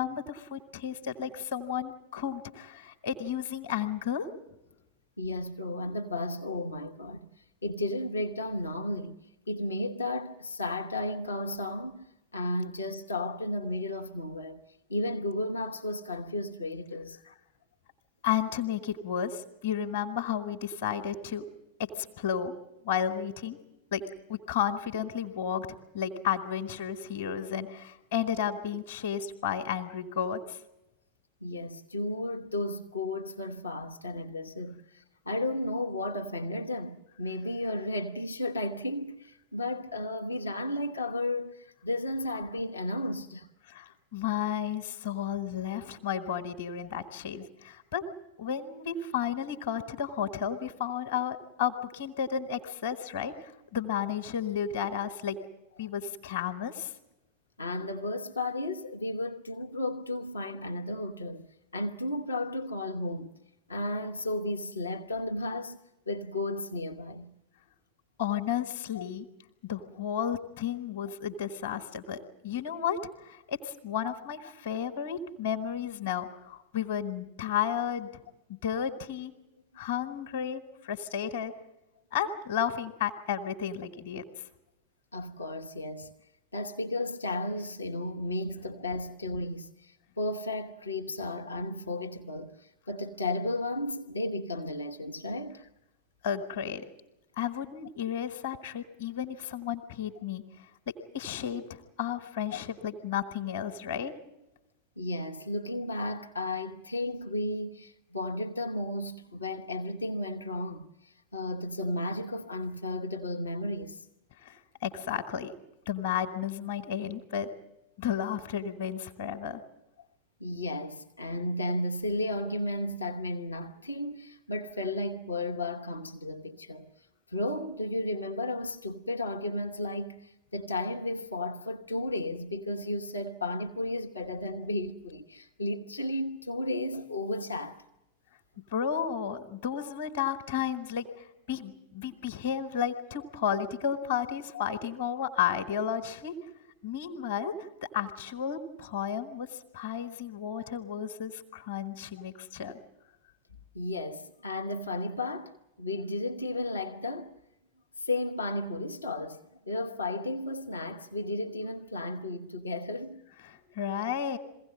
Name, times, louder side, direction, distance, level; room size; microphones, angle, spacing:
voice 1, 0.0-4.3 18.2-21.4 21.8-22.5 22.8-23.6 23.9-24.0 24.3-25.7 25.9-30.6 43.7-55.4 55.8-56.9 68.2-69.3 69.6-78.1 78.5-79.3 79.8-81.5 82.1-84.2 96.2-96.8 97.4-104.1 114.4-115.5 115.8-117.5 118.0-119.6 138.7-146.3 146.8-152.8 163.5-164.4, left 8 dB, 55° left, 1.3 m, -33 dB
voice 2, 5.2-7.3 7.6-9.2 9.5-12.1 12.3-14.6 14.9-17.3 31.4-43.5 46.8-46.9 57.6-61.5 61.7-63.3 63.7-65.8 66.1-67.3 68.9-69.1 85.1-86.1 86.5-95.7 102.5-102.6 105.0-114.1 120.4-126.9 127.3-137.8 144.5-144.6 153.7-155.5 155.8-157.3 158.0-159.4 159.7-163.2, left 1 dB, 75° left, 0.9 m, -33 dB
22.5 x 16.5 x 9.4 m
figure-of-eight pair, 90°, 0 cm